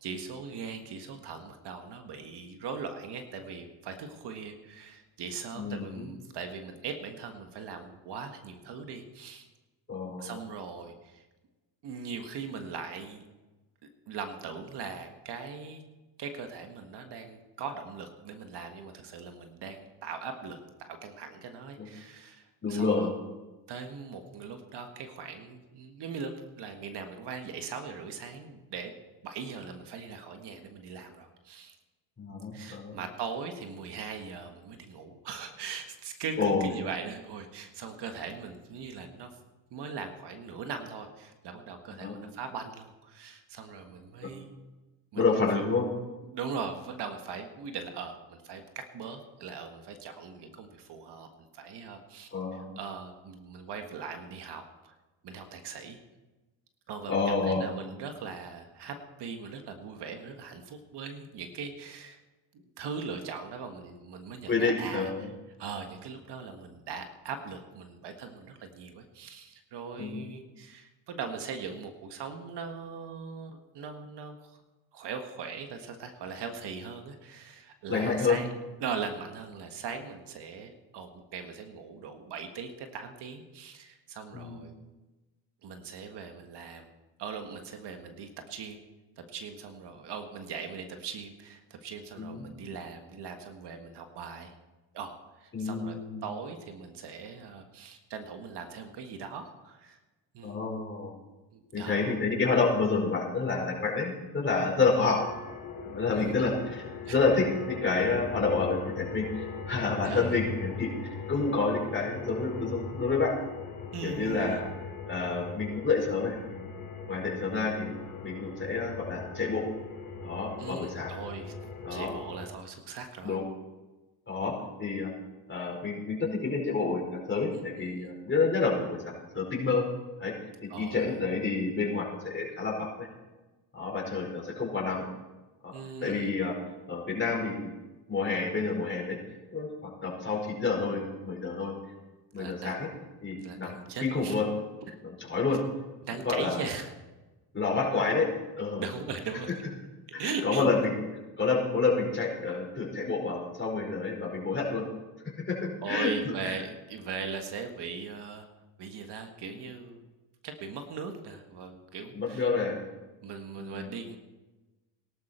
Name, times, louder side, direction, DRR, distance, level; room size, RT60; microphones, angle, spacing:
voice 1, 0.0-9.5 10.2-11.2 11.8-13.2 14.1-15.8 16.2-23.1 23.7-28.9 29.2-31.8 32.5-39.3 39.7-44.5 45.1-45.7 46.2-51.3 51.5-54.9 55.2-56.0 56.9-62.2 62.5-65.3 65.6-74.6 74.9-78.5 78.8-84.7 85.6-86.9 87.2-88.8 89.2-94.5 94.9-95.9 96.2-100.0 100.3-100.6 101.5-102.2 106.1-106.6 107.0-107.1 110.0-110.4 113.9-114.6 120.6-121.5 121.9-123.4 127.9-128.1 130.7-131.1 135.7-136.3 142.3-142.7 143.4-144.4 145.5-145.6 146.0-146.9 148.8-149.5 150.2-150.7 155.8-158.5 158.8-160.1 160.4-162.5 163.2-164.2, right 5 dB, 60° right, 6 dB, 1.6 m, -40 dB
voice 2, 5.5-6.1 9.9-10.4 21.8-21.9 22.6-23.1 32.2-32.9 36.4-36.7 42.0-42.1 45.1-45.9 52.3-52.8 57.1-57.6 64.5-65.3 70.0-70.2 77.9-78.4 84.3-84.6 92.2-92.4 95.5-96.2 100.4-101.1 101.7-105.2 105.8-113.3 114.0-114.6 115.1-116.7 117.1-117.9 118.2-119.6 120.2-121.1 121.8-122.1 123.2-123.4 124.3-124.5 124.8-125.1 125.5-129.8 130.2-130.3 130.6-133.1 133.7-135.1 135.6-135.7 136.0-136.5 136.9-137.7 138.1-139.2 139.5-141.7 142.3-142.9 143.2-144.5 145.0-145.6 146.2-146.6 147.5-148.3 148.6-148.9 150.1-150.9 151.4-154.8 155.2-156.5 162.1-162.8 163.6-163.9, left 4 dB, 25° left, -1 dB, 4.8 m, -29 dB
sound 1, 104.7-122.5, left 5 dB, 70° left, 3.5 m, -40 dB
17.5 x 12.0 x 4.4 m, 1.2 s
supercardioid pair, 90°, 46 cm